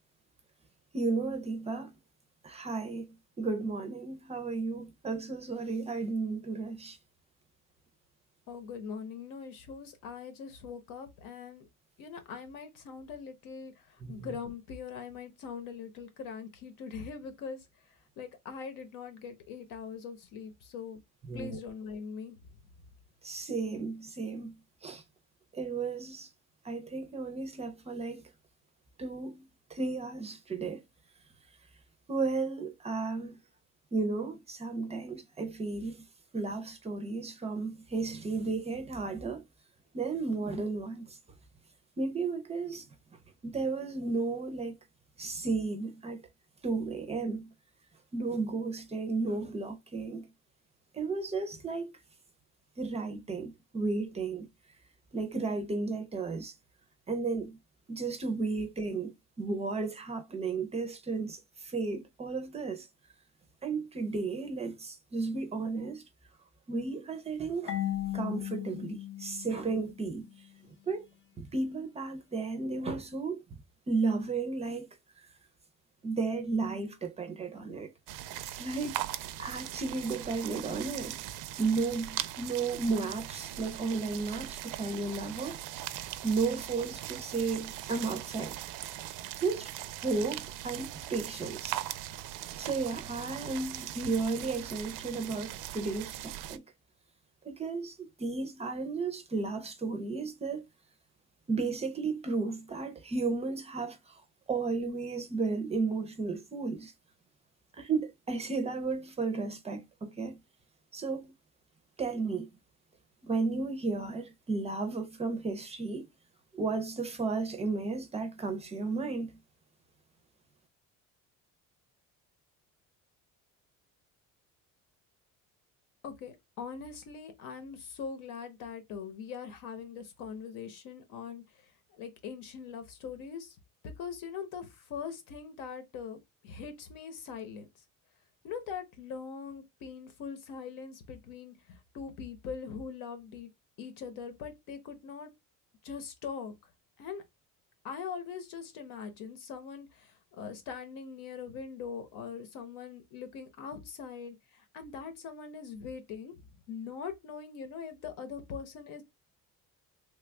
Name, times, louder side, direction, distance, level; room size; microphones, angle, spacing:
voice 1, 0.9-1.9 2.4-3.0 3.4-7.0 14.0-14.3 21.2-21.6 23.2-24.5 24.8-25.0 25.5-26.3 26.6-28.3 29.0-30.8 32.1-33.4 33.9-36.0 36.3-39.4 39.9-41.2 42.0-42.8 43.4-44.7 45.2-46.2 46.6-47.4 48.1-50.3 50.9-51.9 52.8-54.5 55.1-56.5 57.1-57.6 57.9-62.9 63.6-66.0 66.7-67.7 68.1-70.2 70.9-71.0 71.4-73.4 73.9-74.9 76.0-77.9 78.5-79.1 79.4-81.2 81.6-85.6 86.2-88.6 89.4-91.8 92.6-96.6 97.4-100.6 101.5-104.2 104.5-106.9 107.8-110.4 110.9-111.3 112.0-112.5 113.2-116.1 116.5-119.3, right 4 dB, 20° right, 0.4 m, -33 dB
voice 2, 8.5-11.7 12.0-17.6 18.2-21.0 21.3-22.4 126.0-131.4 132.0-133.5 133.8-137.7 138.4-143.5 143.8-145.3 145.8-146.5 147.0-147.2 147.8-159.0, left 6 dB, 80° left, 1.0 m, -42 dB
Marimba xylophone / Wood, 67.7-70.4, left 12 dB, 40° left, 0.7 m, -37 dB
sound 1, 78.1-96.6, right 13 dB, 80° right, 0.5 m, -40 dB
3.2 x 2.2 x 3.3 m
cardioid pair, 165°, 32 cm